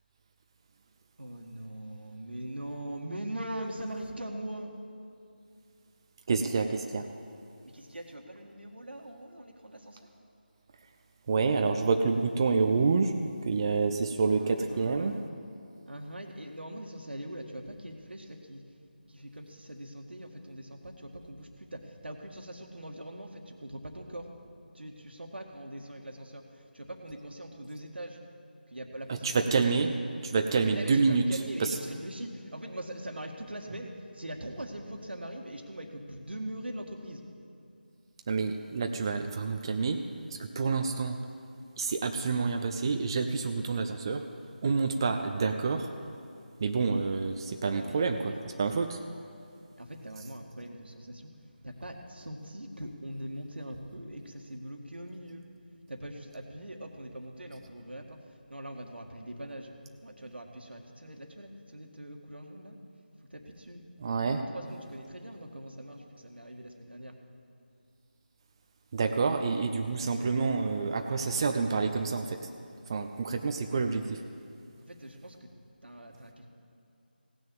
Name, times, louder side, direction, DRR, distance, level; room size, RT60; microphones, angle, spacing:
voice 1, 1.2-4.7 7.6-10.1 14.3-15.2 15.9-18.6 19.1-24.3 24.7-28.2 28.7-29.6 30.6-37.2 47.7-48.6 49.8-51.3 51.6-55.4 55.9-58.2 58.5-59.7 60.0-62.8 63.3-67.1 74.9-75.5 75.8-76.5, right 1 dB, 85° right, 3 dB, 1.7 m, -42 dB
voice 2, 6.3-7.1 11.3-13.1 13.5-15.1 29.1-30.0 30.2-31.8 38.3-40.0 40.4-41.2 41.8-44.2 44.6-45.9 46.6-48.3 48.6-49.0 50.2-50.3 64.0-64.4 68.9-72.5 72.9-74.2, right 4 dB, 25° right, 5 dB, 0.4 m, -28 dB
16.5 x 6.4 x 7.0 m, 2.5 s
figure-of-eight pair, 165°, 6 cm